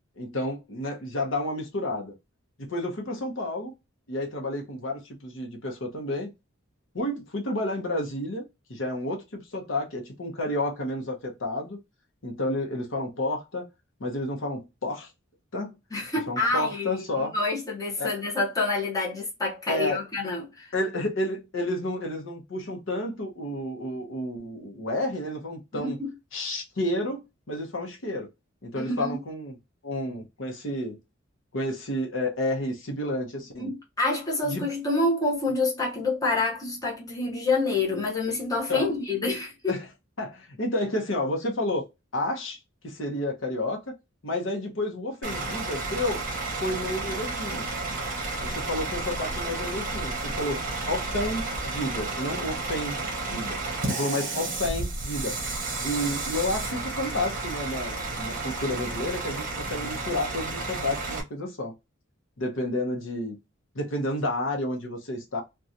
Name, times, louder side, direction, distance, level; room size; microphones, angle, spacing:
voice 1, 0.2-2.2 2.6-3.7 4.1-6.3 6.9-8.4 8.7-11.8 12.2-13.7 14.0-15.1 15.5-15.7 16.3-17.3 18.0-18.2 19.7-20.0 20.7-26.0 26.3-28.3 28.6-29.6 29.8-31.0 31.5-33.7 34.5-34.7 38.7-38.9 39.7-39.9 40.2-41.9 42.1-44.0 44.2-46.2 46.6-47.7 48.4-50.6 50.9-53.0 53.3-53.6 53.9-55.4 55.8-61.7 62.4-63.4 63.7-65.4, left 1 dB, 65° left, 0.8 m, -30 dB
voice 2, 15.9-20.7 25.7-26.1 28.8-29.2 33.6-39.8, left 3 dB, 15° left, 0.7 m, -27 dB
Bus / Idling, 45.2-61.2, right 3 dB, 40° right, 0.7 m, -32 dB
2.7 x 2.3 x 2.5 m
head